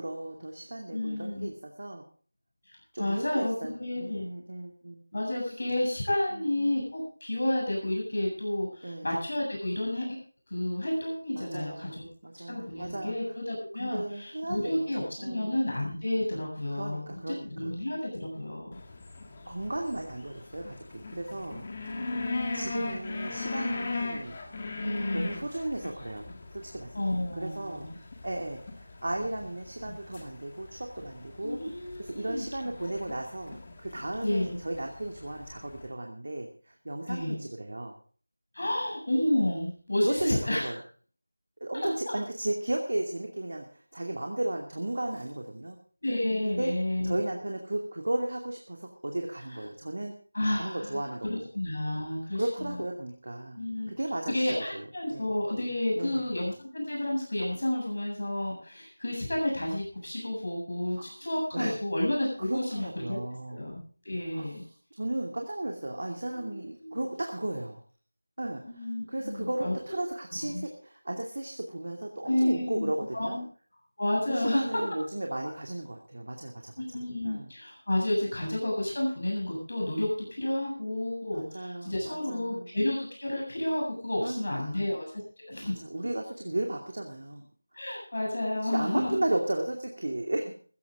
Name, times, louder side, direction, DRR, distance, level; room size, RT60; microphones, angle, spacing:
voice 1, 0.0-2.0 2.9-5.0 5.4-5.6 6.3-6.7 8.8-9.1 11.4-11.9 12.2-13.2 13.8-15.6 16.7-17.7 19.5-21.7 22.5-24.4 25.1-27.9 28.2-31.6 32.0-37.9 40.0-40.8 41.6-45.8 46.4-46.7 47.0-50.1 50.6-51.5 52.3-53.6 53.9-55.3 55.9-56.4 61.0-61.8 62.4-63.6 64.3-64.6 64.9-67.8 68.4-73.4 74.3-76.8 77.2-77.5 78.4-78.6 81.3-82.7 84.2-84.9 85.8-87.5 88.7-90.5, right 1 dB, 55° right, 2 dB, 2.4 m, -35 dB
voice 2, 0.9-1.5 2.7-4.3 5.1-10.1 10.5-12.1 12.5-18.7 22.0-22.9 24.8-25.4 26.9-28.0 31.4-32.5 34.2-34.6 37.1-37.4 38.5-40.7 41.8-42.1 46.0-47.1 49.5-49.7 50.3-52.8 53.6-53.9 54.3-63.2 63.5-64.6 66.3-67.0 68.6-70.0 70.4-70.6 72.3-73.4 74.0-74.8 76.8-85.1 85.4-85.8 87.7-89.2, left 1 dB, 55° left, -2 dB, 7.8 m, -31 dB
sound 1, 18.7-35.9, left 3 dB, 20° left, 2.0 m, -40 dB
16.0 x 15.5 x 3.7 m, 0.43 s
figure-of-eight pair, 175°, 0 cm